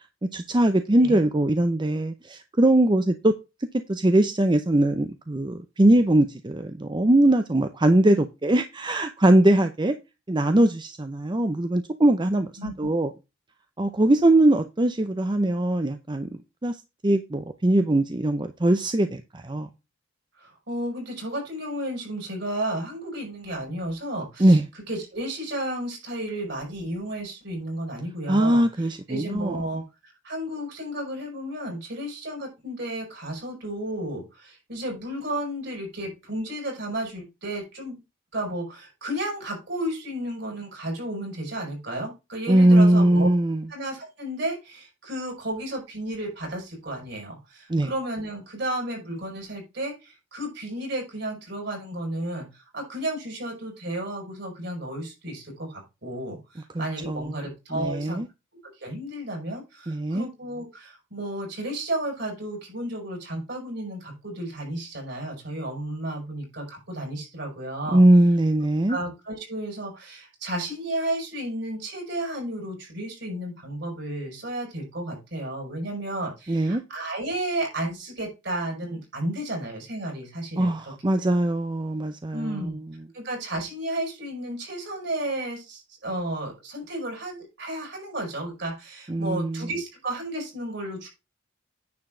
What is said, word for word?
이 주차하기도 네. 힘들고 이런데 그런 곳에 또 특히 또 재래시장에서는 그 비닐봉지를 너무나 정말 관대롭게 관대하게 나눠 주시잖아요, 물건 조그만 거 하나만 음. 사도. 어 거기서는 어떤 식으로 하면 약간 플라스틱 뭐 비닐봉지 이런 걸 덜 쓰게 될까요? 어 근데 저 같은 경우에는 지금 제가 한국에 있는 게 아니어서 네. 그렇게 재래시장 스타일을 많이 이용할 수 있는 건 아니고요. 아 근데 이제 그러시군요. 뭐 한국 생각을 해 보면 재래시장 같은 데 가서도 이제 물건들 이렇게 봉지에다 담아 줄 때 좀 그러니까 뭐 그냥 갖고 올 수 있는 거는 가져오면 되지 않을까요? 그러니까 예를 들어서 뭐 음. 하나 샀는데 그 거기서 비닐을 받았을 거 아니에요. 네. 그러면은 그다음에 물건을 살 때 그 비닐에 그냥 들어가는 거는 '아 그냥 주셔도 돼요.' 하고서 그냥 넣을 수도 있을 것 같고 음 만약에 뭔가를 그렇죠. 더 이상 네. 갖고 가기가 힘들다면. 네. 그리고 뭐 재래시장을 가도 기본적으로 장바구니는 갖고들 다니시잖아요. 저희 엄마 보니까 갖고 다니시더라고요. 음 네네. 그러니까 그런 식으로 해서 자신이 할 수 있는 최대한으로 줄일 수 있는 방법을 써야 될 것 같아요. 왜냐면 네. 아예 안 쓰겠다는 안 되잖아요, 생활이 사실은 아 그렇기 때문에. 맞아요, 음. 맞아요. 그러니까 자신이 할 수 있는 최선의 스 어 선택을 한 해야 하는 거죠. 그러니까 뭐 두 개 음. 쓸 거 한 개 쓰는 걸로 주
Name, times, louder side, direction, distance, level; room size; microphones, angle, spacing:
voice 1, 0.3-3.3 3.9-10.0 10.3-13.1 13.8-16.3 16.6-16.8 17.0-19.7 24.4-24.6 28.3-29.6 42.5-43.6 47.7-47.9 56.7-58.3 59.9-60.3 67.9-69.0 76.5-76.8 80.6-82.8 89.1-89.7, right 1 dB, 25° right, 0.6 m, -21 dB
voice 2, 12.6-12.9 20.4-24.6 24.9-38.0 38.3-43.3 43.7-58.2 58.8-68.0 68.9-80.9 82.3-82.8 83.1-91.1, right 1 dB, 60° right, 5.8 m, -33 dB
9.5 x 6.8 x 3.8 m
head